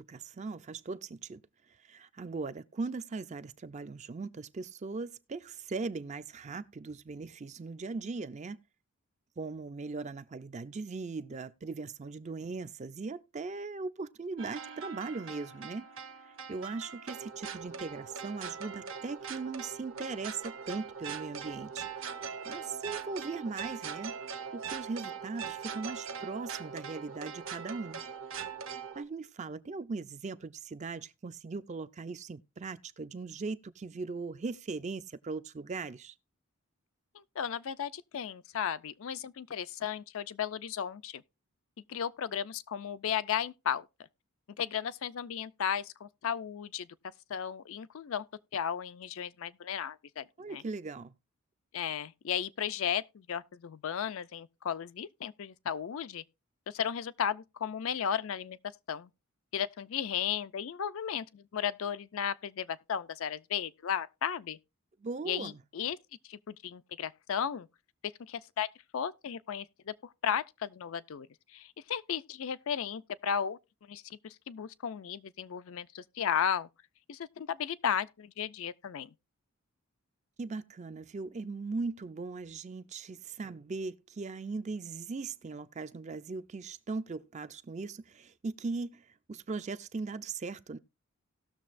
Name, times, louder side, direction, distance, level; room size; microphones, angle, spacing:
voice 1, 0.0-1.4 1.8-8.6 9.4-15.9 16.2-21.8 22.4-24.2 24.5-28.0 28.9-36.1 50.4-51.2 65.0-65.6 80.4-90.8, right 4 dB, 30° right, 0.4 m, -39 dB
sound 1, 14.4-29.0, right 6 dB, 60° right, 0.9 m, -41 dB
voice 2, 37.1-41.2 41.9-43.9 44.6-46.9 47.3-48.2 48.5-50.6 51.7-56.2 56.7-58.6 58.9-59.1 59.5-64.6 65.2-66.0 66.3-67.7 68.0-69.9 70.2-71.3 71.5-73.6 73.9-76.7 77.1-79.1, left 8 dB, 65° left, 0.4 m, -35 dB
17.5 x 6.5 x 2.5 m
head